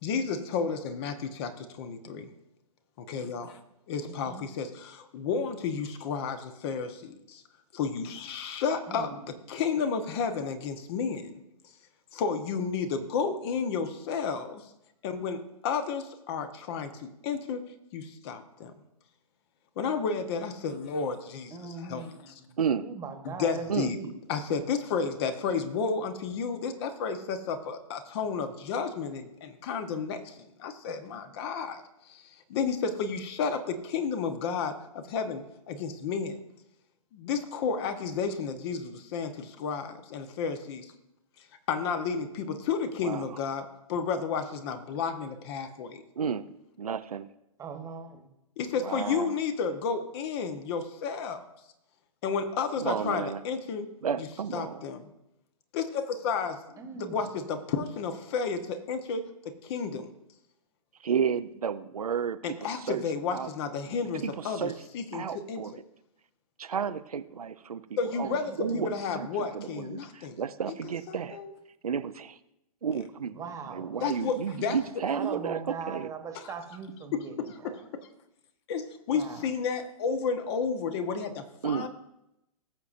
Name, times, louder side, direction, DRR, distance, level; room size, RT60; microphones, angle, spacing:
voice 1, 0.0-2.3 3.0-3.6 3.9-7.4 7.7-11.3 12.1-14.7 15.0-18.7 19.8-22.3 23.2-24.0 24.3-36.4 37.1-40.9 41.7-46.0 48.6-51.4 52.2-53.9 54.2-54.3 54.5-55.0 55.7-60.1 62.4-65.6 68.0-70.4 71.1-71.5 74.0-74.8 76.3-76.5 77.1-78.1 78.7-81.9, left 5 dB, 45° left, 8 dB, 1.1 m, -32 dB
voice 2, 4.0-4.4 8.9-9.2 21.5-22.5 22.8-24.1 47.6-48.3 56.8-57.2 68.2-68.9 73.3-73.9 75.1-77.4 79.1-79.5, right 5 dB, 15° right, 5 dB, 1.3 m, -40 dB
voice 3, 22.6-22.9 23.7-23.9 43.0-43.3 46.2-46.5 46.8-47.3 48.8-49.3 52.8-53.4 54.0-54.8 61.0-62.4 62.8-63.0 63.3-63.5 63.9-64.7 65.1-65.7 66.6-67.8 68.2-69.3 69.5-71.4 71.8-72.4 72.8-76.1 81.6-81.9, right 7 dB, 80° right, 11 dB, 0.6 m, -32 dB
19.0 x 7.0 x 2.6 m, 0.86 s
figure-of-eight pair, 120°, 19 cm